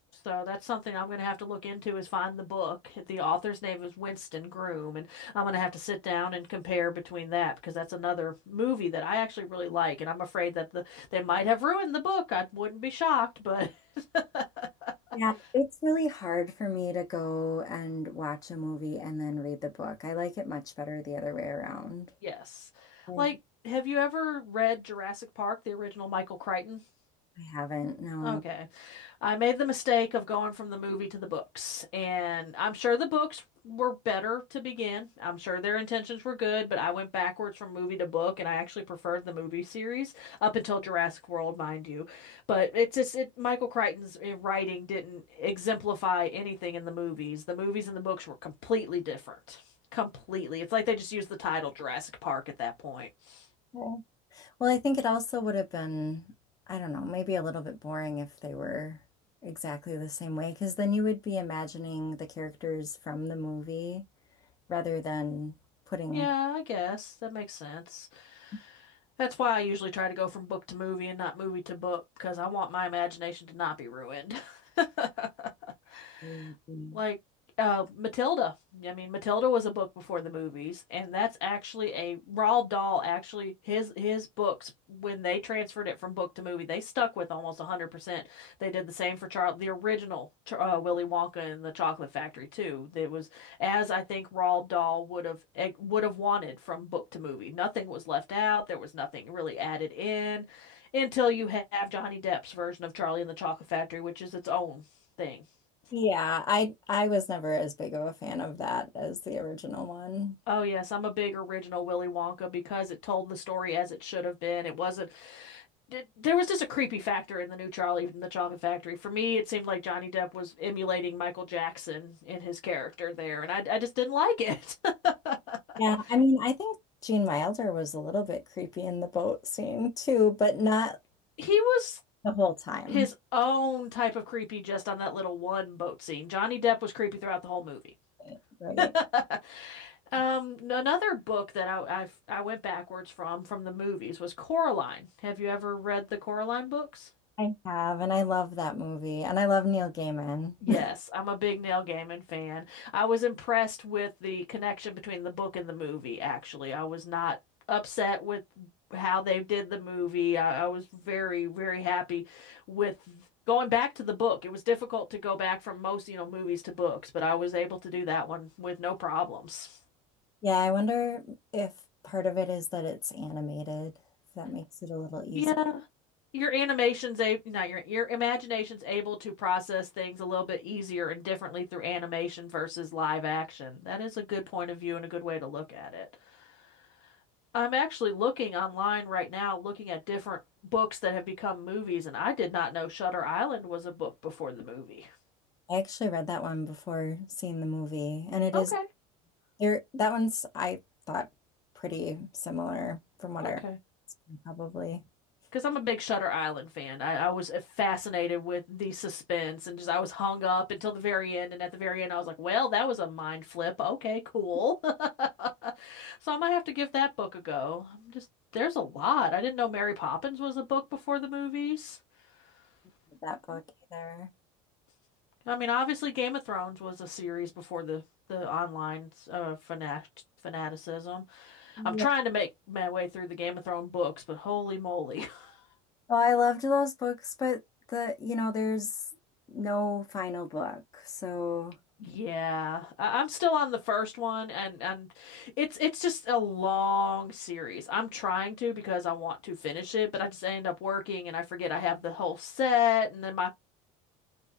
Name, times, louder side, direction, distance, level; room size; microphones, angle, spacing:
voice 1, 0.2-14.5 14.8-14.9 22.2-23.4 23.6-26.8 28.2-49.6 49.9-53.5 66.1-68.9 69.2-75.5 75.9-76.5 76.9-77.2 77.6-104.8 105.2-105.4 110.5-115.6 115.9-125.8 131.4-132.0 132.9-137.8 138.8-147.1 150.6-157.4 157.7-169.8 175.3-175.9 176.3-186.1 187.5-190.4 190.7-195.1 198.5-198.9 203.4-203.8 205.5-218.3 218.5-222.0 223.5-223.6 225.5-228.0 228.3-230.1 230.4-235.6 242.0-253.5, left 7 dB, 80° left, 0.6 m, -31 dB
voice 2, 15.1-22.1 23.1-23.3 27.4-28.4 53.7-54.0 54.3-56.3 56.7-59.0 59.4-64.0 64.7-65.5 65.9-66.3 76.2-77.0 105.9-110.4 125.8-126.7 127.0-131.0 132.2-133.1 138.2-138.9 147.4-150.8 170.4-171.2 171.5-171.7 172.0-173.9 174.4-175.4 195.7-198.7 199.6-200.8 201.1-201.3 201.8-203.7 204.3-205.0 223.2-223.6 223.9-224.3 231.8-232.1 236.1-237.6 237.9-238.9 239.5-241.7, left 4 dB, 20° left, 0.4 m, -31 dB
2.5 x 2.2 x 2.3 m
cardioid pair, 150°, 16 cm